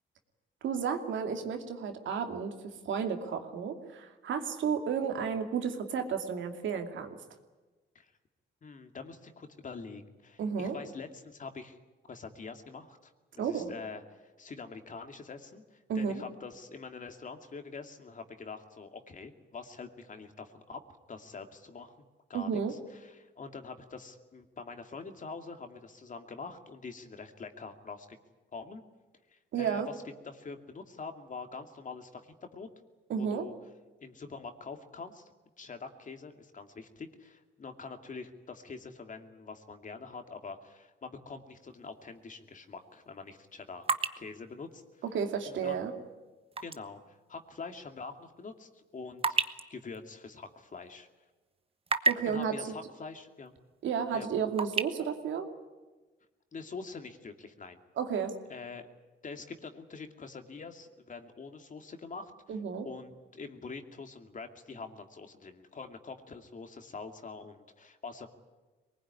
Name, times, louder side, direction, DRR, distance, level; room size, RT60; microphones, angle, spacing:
voice 1, 0.6-2.5 2.8-7.2 10.4-10.7 13.4-13.7 15.9-16.2 22.3-22.7 29.5-29.9 33.1-33.5 45.0-45.9 52.1-52.7 53.8-55.5 58.0-58.3 62.5-62.9, right 7 dB, 70° right, 5 dB, 2.7 m, -32 dB
voice 2, 8.6-11.8 12.1-20.8 21.1-22.0 22.3-28.2 28.5-28.8 29.3-32.7 33.1-33.5 34.0-43.9 44.2-45.0 45.5-45.9 46.6-51.1 52.2-53.5 54.1-54.3 56.5-57.8 58.5-58.9 59.2-62.6 62.8-68.3, left 4 dB, 40° left, 6 dB, 2.6 m, -45 dB
sound 1, 41.7-41.9 42.5-46.9 47.2-47.4 48.0-51.1 51.5-52.4 53.4-53.5 53.9-54.8, right 4 dB, 30° right, 1.3 m, -34 dB
23.0 x 20.0 x 9.8 m, 1.2 s
cardioid pair, 90°, 20 cm